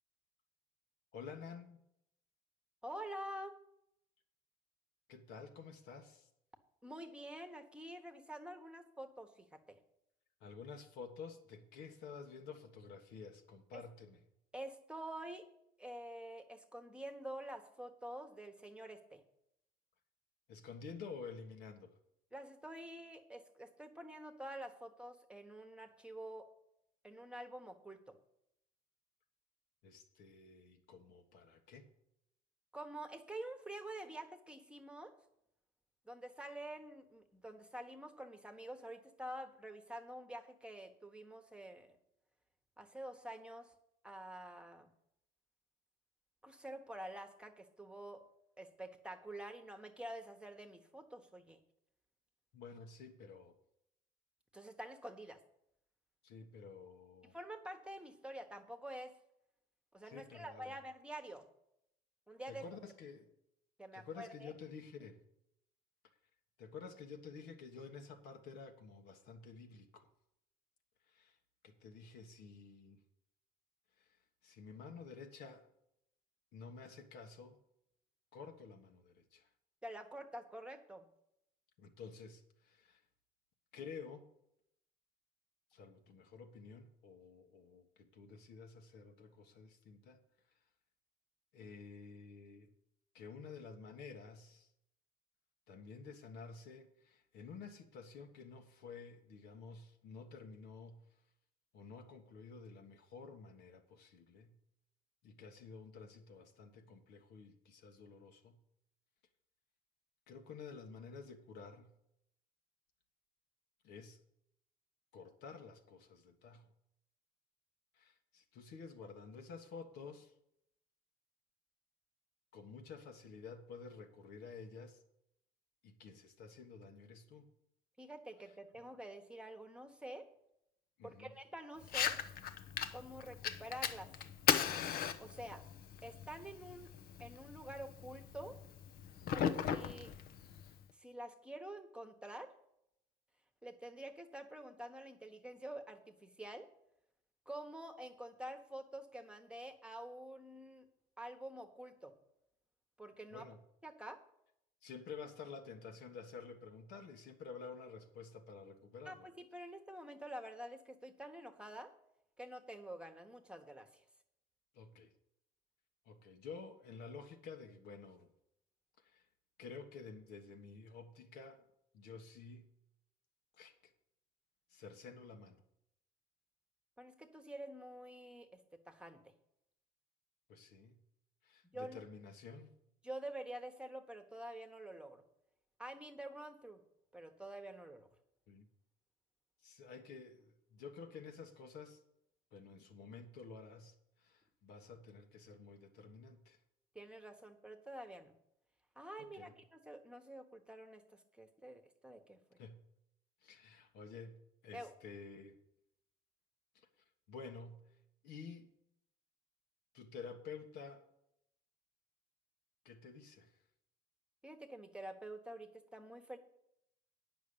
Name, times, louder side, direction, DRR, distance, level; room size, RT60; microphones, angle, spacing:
voice 1, 1.1-1.8 5.1-6.3 10.4-14.2 20.5-21.9 29.8-31.9 52.5-53.5 56.2-57.3 60.1-60.8 62.5-63.3 63.9-65.2 66.6-70.1 71.1-71.4 71.6-73.0 74.0-74.2 74.4-75.7 76.5-77.6 78.3-79.5 81.8-83.0 83.7-84.3 85.7-90.2 91.5-92.7 93.1-94.7 95.7-101.1 101.7-104.6 105.2-108.6 110.3-111.9 113.8-114.2 115.1-116.7 117.9-120.3 122.5-125.0 125.8-127.5 131.0-131.3 153.3-153.6 154.8-159.3 164.7-165.1 166.0-168.3 169.0-169.2 169.6-171.6 171.9-172.7 173.6-173.7 174.7-175.6 180.5-181.0 181.4-182.7 188.5-188.7 189.6-192.0 192.5-196.6 199.2-199.6 202.6-202.8 203.4-205.6 206.7-206.9 207.3-207.9 208.2-208.7 209.9-211.0 212.8-213.5, left 5 dB, 85° left, 4 dB, 1.5 m, -51 dB
voice 2, 2.8-3.6 6.8-9.8 13.7-13.8 14.5-15.5 15.8-19.2 22.3-26.5 27.0-28.2 32.7-35.1 36.0-42.0 42.8-43.7 44.0-44.9 46.4-48.2 48.6-51.6 54.5-55.4 57.3-59.1 59.9-61.5 62.3-62.6 63.8-64.5 79.8-81.1 128.0-130.3 131.0-132.2 132.9-134.1 135.2-135.6 136.0-136.9 137.2-138.6 139.3-140.1 140.9-142.5 143.6-146.7 147.5-150.8 151.2-152.1 153.0-153.5 153.8-154.2 159.0-161.9 162.4-164.0 177.0-178.6 178.9-179.3 181.7-182.0 183.0-185.2 185.8-186.8 187.1-188.1 196.9-198.3 199.0-202.6 204.7-204.9 214.4-216.4, right 1 dB, 5° right, 6 dB, 1.2 m, -48 dB
Fire, 131.8-140.8, left 8 dB, 60° left, 0.8 m, -38 dB
9.4 x 6.0 x 8.5 m, 0.77 s
cardioid pair, 110°, 17 cm